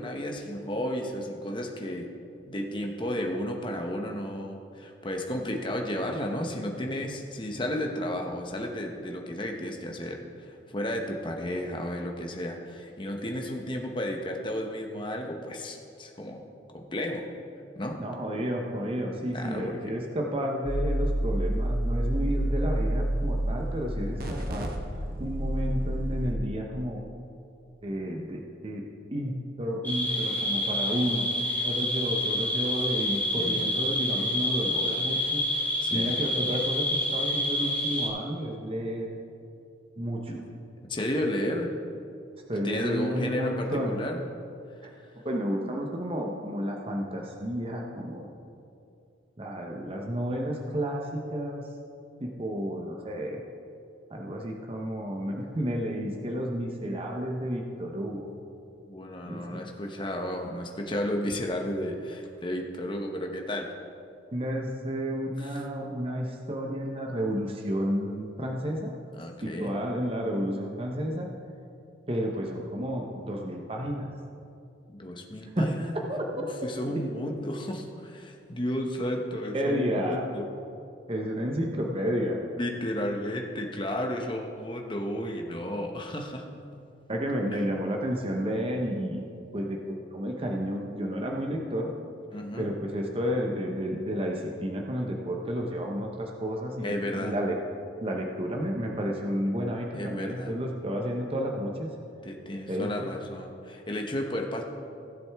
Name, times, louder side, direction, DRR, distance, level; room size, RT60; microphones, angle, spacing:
voice 1, 0.0-2.1 2.5-16.5 16.7-17.3 17.8-18.0 19.3-19.8 33.3-33.7 35.8-36.1 40.3-40.4 40.9-41.7 42.6-44.2 58.9-63.7 65.4-65.7 69.2-69.7 74.9-75.9 76.4-80.5 82.6-86.5 87.5-87.6 92.3-92.7 96.8-97.3 99.9-100.5 102.2-104.6, left 1 dB, 25° left, 2 dB, 0.9 m, -33 dB
voice 2, 18.0-24.7 25.2-27.0 27.8-28.8 29.1-31.3 31.6-35.4 35.9-39.1 40.0-40.4 42.5-44.0 45.2-48.3 49.4-51.6 52.2-53.4 54.1-58.3 59.2-59.6 64.3-68.9 69.4-71.3 72.1-74.1 75.5-75.7 76.1-76.4 76.9-77.0 79.5-80.3 81.1-82.4 87.1-89.2 89.5-91.9 92.6-97.5 98.0-101.9 102.7-103.1, equal, 30° right, 1 dB, 0.8 m, -31 dB
sound 1, 20.6-26.3, right 1 dB, 50° right, 1.1 m, -29 dB
sound 2, 29.8-38.1, left 1 dB, 10° left, 1.5 m, -28 dB
16.0 x 7.6 x 3.5 m, 2.6 s
head